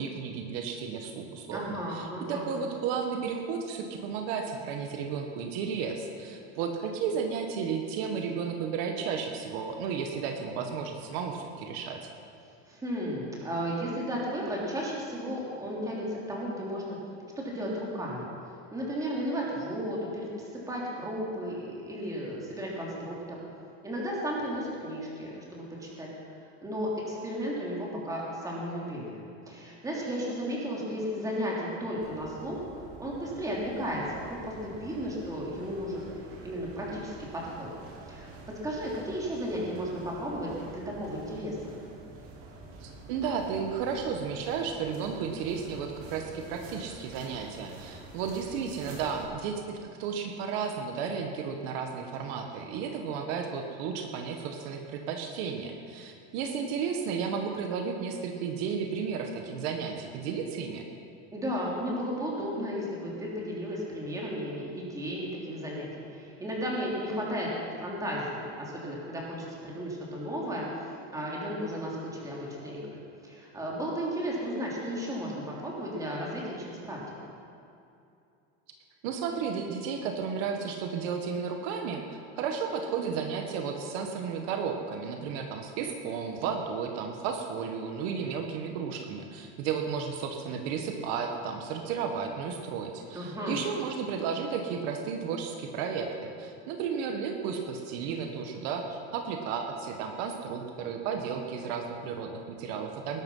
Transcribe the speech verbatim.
книги для чтения вслух условно. Ага, И ага. такой вот плавный переход все-таки помогает сохранить ребенку интерес. Вот какие занятия или темы ребенок выбирает чаще всего? Ну, если дать ему возможность самому все-таки решать. Хм, а, если дать выбрать, чаще всего он тянется к тому, где можно что-то делать руками. Например, наливать воду, пересыпать крупы или собирать конструктор. Иногда сам приносит книжки, чтобы почитать. Но эксперимент у него пока самый любимый. Знаешь, я еще заметила, что если занятие только на слух, он быстрее отвлекается. Ну, просто видно, что ему нужен именно практический подход. Подскажи, какие еще занятия можно попробовать для такого интереса? Да, ты хорошо замечаешь, что ребенку интереснее вот как раз-таки практические занятия. Вот действительно, да, дети как-то очень по-разному, да, реагируют на разные форматы, и это помогает вот лучше понять собственные предпочтения. Если интересно, я могу предложить несколько идей или примеров таких занятий, поделиться ими. Да, мне было бы удобно, если бы ты поделилась примерами или идеями таких занятий. Иногда мне не хватает фантазии, особенно когда хочется придумать что-то новое, а ребенку уже наскучили обычные игры. А, Было бы интересно узнать, что еще можно попробовать для развития через практику. Ну смотри, для детей, которым нравится что-то делать именно руками, хорошо подходит занятие вот с сенсорными коробками, например, там с песком, водой, там, фасолью, ну или мелкими игрушками, где вот можно, собственно, пересыпать, там, сортировать, ну и строить. Ага. Еще можно предложить такие простые творческие проекты. Например, лепку из пластилина тоже, да, аппликации, там, конструкторы, поделки из разных природных материалов и так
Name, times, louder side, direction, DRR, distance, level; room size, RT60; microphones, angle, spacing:
voice 1, 0.0-12.1 42.8-60.9 79.0-103.2, right 6 dB, 70° right, 3 dB, 1.7 m, -33 dB
voice 2, 1.5-2.5 12.7-17.0 17.4-18.2 18.7-23.4 23.8-26.1 26.6-29.2 29.5-34.0 34.3-36.0 36.4-37.1 37.4-37.7 38.1-38.3 38.6-41.6 61.3-67.5 67.8-77.0 93.1-93.6, equal, 10° right, -4 dB, 3.3 m, -34 dB
sound 1, 32.0-49.2, right 2 dB, 45° right, 2.8 m, -47 dB
20.0 x 12.0 x 5.7 m, 2.6 s
cardioid pair, 170°, 32 cm